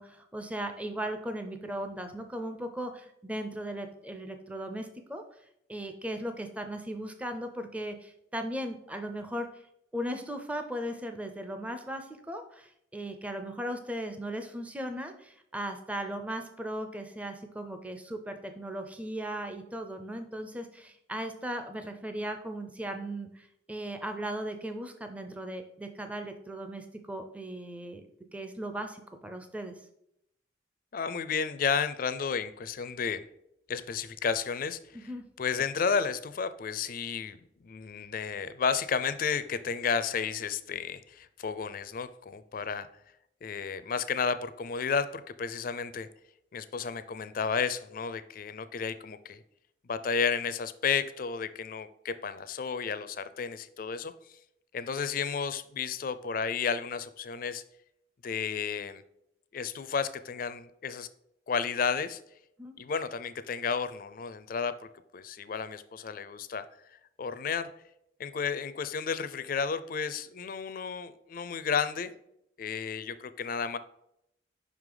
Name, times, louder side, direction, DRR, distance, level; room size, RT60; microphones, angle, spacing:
voice 1, 0.0-5.2 5.7-9.6 9.9-28.0 28.3-29.8 34.9-35.2 62.6-62.8, right 1 dB, 5° right, 6 dB, 0.5 m, -37 dB
voice 2, 30.9-33.2 33.7-34.8 35.4-37.4 37.6-42.9 43.4-46.1 46.5-49.4 49.9-54.1 54.7-57.6 58.2-59.0 59.5-61.1 61.5-62.2 62.8-64.7 65.1-66.6 67.2-67.7 68.2-72.1 72.6-73.8, left 6 dB, 50° left, 13 dB, 0.4 m, -32 dB
5.5 x 4.8 x 3.8 m, 0.77 s
head